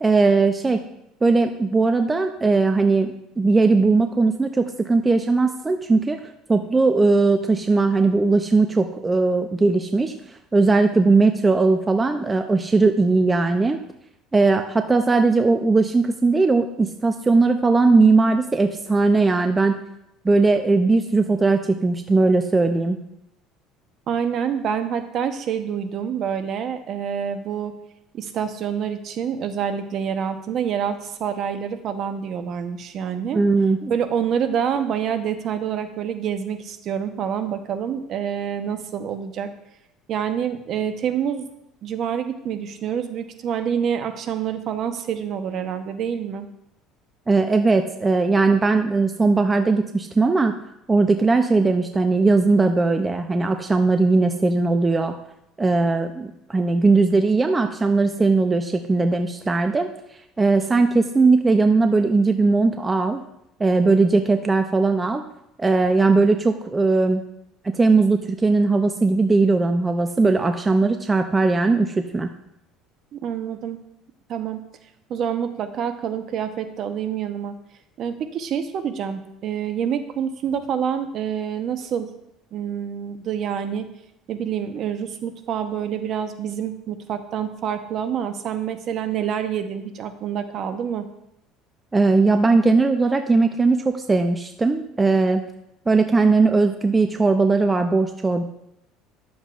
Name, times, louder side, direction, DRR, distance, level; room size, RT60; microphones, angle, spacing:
voice 1, 0.0-0.8 1.2-6.2 6.5-10.1 10.5-13.8 14.3-19.8 20.2-23.0 33.3-33.9 47.3-50.6 50.9-55.1 55.6-59.9 60.4-63.2 63.6-65.2 65.6-67.2 67.7-72.3 91.9-95.4 95.9-98.4, right 3 dB, 15° right, 6 dB, 0.4 m, -19 dB
voice 2, 24.1-27.7 28.1-33.4 33.9-39.5 40.1-41.5 41.8-46.5 73.1-73.8 74.3-74.6 75.1-77.5 78.0-82.1 82.5-83.9 84.3-91.0, right 8 dB, 50° right, 8 dB, 0.8 m, -27 dB
11.0 x 7.1 x 2.4 m, 0.80 s
cardioid pair, 120°, 0 cm